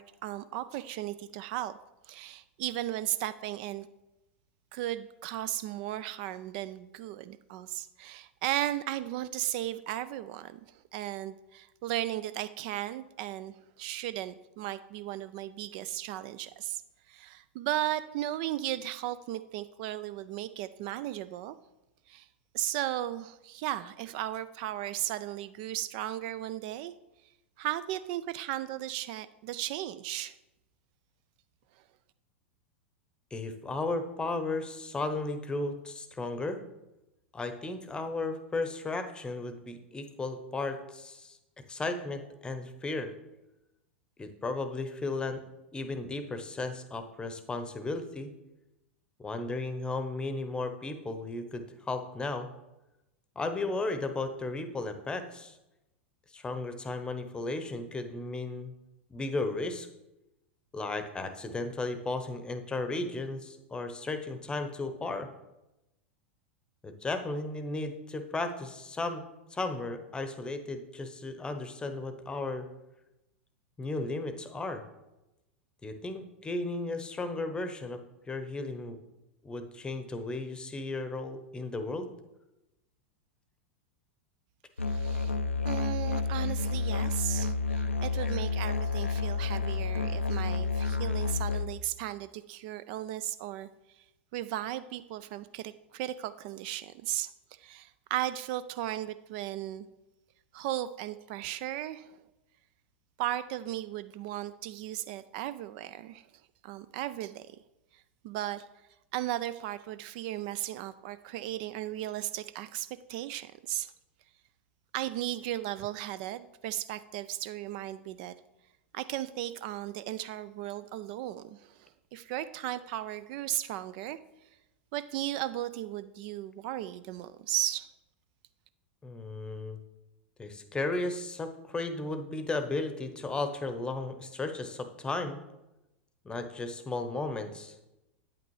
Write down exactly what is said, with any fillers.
um, opportunity to help, even when stepping in could cause more harm than good also. And I'd want to save everyone. And learning that I can't and shouldn't might be one of my biggest challenges. But knowing you'd help me think clearly would make it manageable. So, yeah, if our powers suddenly grew stronger one day, how do you think we'd handle the, cha- the change? If our powers suddenly grew stronger, I think our first reaction would be equal parts excitement and fear. You'd probably feel an even deeper sense of responsibility, wondering how many more people you could help now. I'd be worried about the ripple effects. Stronger time manipulation could mean bigger risk, like accidentally pausing entire regions or stretching time too far. You definitely need to practice some somewhere isolated just to understand what our new limits are. Do you think gaining a stronger version of your healing would change the way you see your role in the world? Mm, honestly, yes. It would make everything feel heavier if my healing suddenly expanded to cure illness or revive people from criti- critical conditions. I'd feel torn between hope and pressure. Part of me would want to use it everywhere, um, every day. But another part would fear messing up or creating unrealistic expectations. I need your level headed perspectives to remind me that I can take on the entire world alone. If your time power grew stronger, what new ability would you worry the most? Mm, the scariest upgrade would be the ability to alter long stretches of time, not just small moments.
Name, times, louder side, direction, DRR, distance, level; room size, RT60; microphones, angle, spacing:
voice 1, 0.0-1.8 2.0-3.9 4.7-16.8 17.1-21.6 22.1-22.3 22.5-26.9 27.6-30.3 84.8-85.3 85.6-93.7 94.0-94.1 94.3-99.9 100.5-102.1 103.2-106.3 106.6-107.6 107.9-108.6 109.1-113.9 114.9-118.3 118.9-124.2 124.9-127.9, right 13 dB, 50° right, 14 dB, 0.3 m, -36 dB
voice 2, 33.3-36.6 37.3-41.4 41.7-43.1 44.2-45.4 45.7-48.3 49.2-52.5 53.4-55.6 56.3-58.7 59.1-59.9 60.7-65.3 66.8-69.2 69.5-72.7 73.8-74.8 75.8-79.0 79.4-82.1 129.0-129.8 130.4-135.4 136.2-137.8, left 2 dB, 15° left, 9 dB, 0.8 m, -35 dB
Musical instrument, 84.8-91.6, left 4 dB, 90° left, 0.4 m, -30 dB
8.9 x 8.3 x 3.2 m, 0.97 s
figure-of-eight pair, 90°, 7 cm